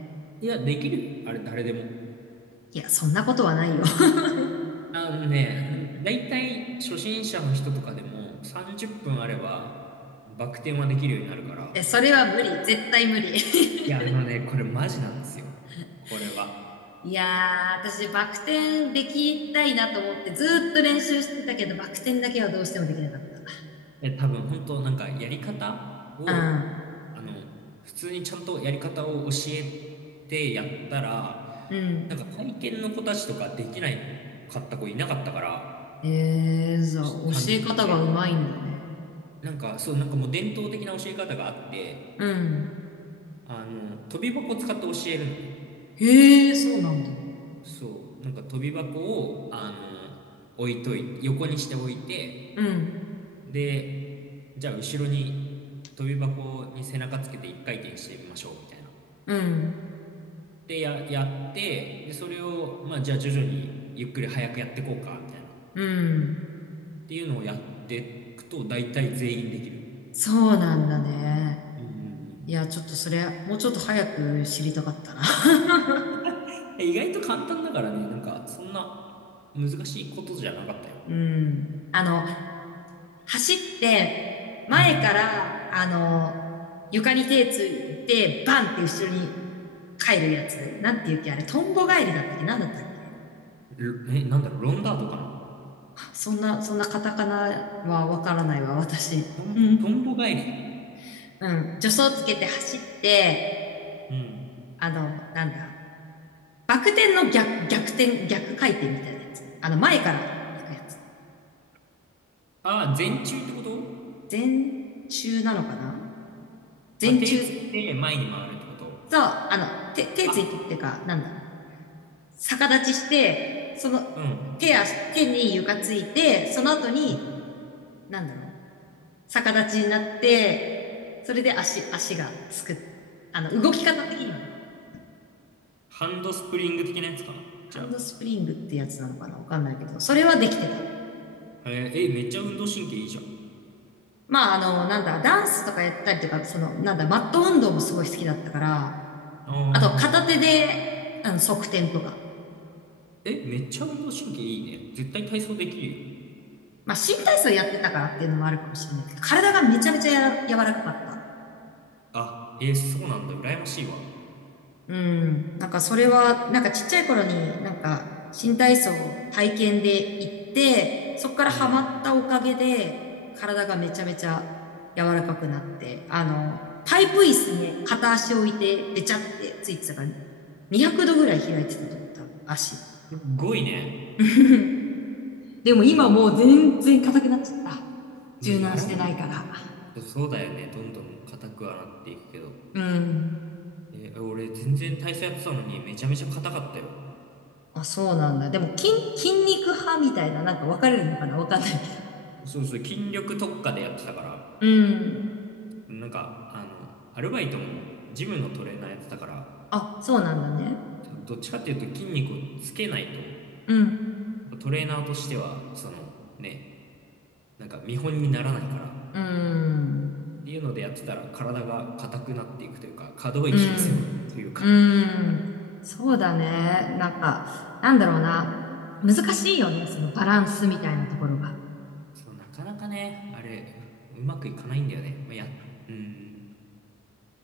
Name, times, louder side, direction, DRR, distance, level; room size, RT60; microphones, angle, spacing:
voice 1, 0.4-1.9 4.9-9.7 10.2-11.8 13.9-15.5 16.0-16.6 24.0-25.8 26.2-26.5 27.2-27.5 28.0-29.7 30.3-31.7 32.1-34.1 34.5-35.7 37.0-38.0 39.4-42.0 43.5-45.5 47.6-50.2 50.6-52.4 53.5-54.0 54.6-55.4 56.0-58.9 60.7-65.6 67.1-68.1 68.5-69.8 71.8-72.5 76.2-78.9 79.5-81.0 84.7-85.0 93.7-95.4 99.4-100.5 104.1-104.5 112.6-113.9 117.0-119.0 120.3-120.4 124.1-124.5 127.1-127.2 135.9-137.4 137.7-137.9 141.6-143.2 149.5-150.3 153.2-156.0 162.1-164.0 171.5-171.8 183.1-183.9 185.8-186.2 188.4-189.1 190.0-192.6 193.9-197.0 202.4-204.4 205.9-209.5 211.1-213.4 214.5-216.6 217.6-219.0 220.5-224.1 224.3-224.7 232.3-235.6 235.9-236.4, right 3 dB, 45° right, 8 dB, 0.5 m, -30 dB
voice 2, 2.7-4.5 11.7-14.1 15.7-16.4 17.0-23.2 23.5-23.6 26.3-26.6 31.7-32.1 36.0-38.9 42.2-42.7 46.0-47.2 52.6-52.9 59.3-59.7 65.7-66.4 70.2-71.6 72.5-76.0 81.1-82.4 83.3-84.1 84.7-86.3 86.9-89.3 90.0-92.7 96.0-99.3 99.6-99.8 101.0-103.4 104.8-105.7 106.7-109.3 109.6-110.3 110.7-110.8 114.3-114.7 115.1-116.0 117.0-117.5 119.1-120.4 120.8-121.4 122.4-123.4 123.8-124.1 124.6-127.2 128.1-128.5 129.3-130.6 131.3-132.8 133.3-134.4 137.7-140.8 144.3-148.9 149.7-150.8 151.2-152.1 156.9-161.2 164.9-168.0 168.3-170.3 170.5-170.9 171.2-172.9 173.4-174.4 175.0-176.6 176.9-180.2 180.7-182.8 184.2-184.7 185.6-187.8 188.4-189.7 192.7-193.4 197.7-201.9 204.6-205.2 209.7-210.8 213.7-214.0 219.1-220.1 223.5-224.0 224.6-225.4 225.9-227.4 227.8-228.5 229.0-231.5, left 6 dB, 70° left, 9 dB, 0.3 m, -22 dB
11.0 x 4.2 x 8.0 m, 2.8 s
head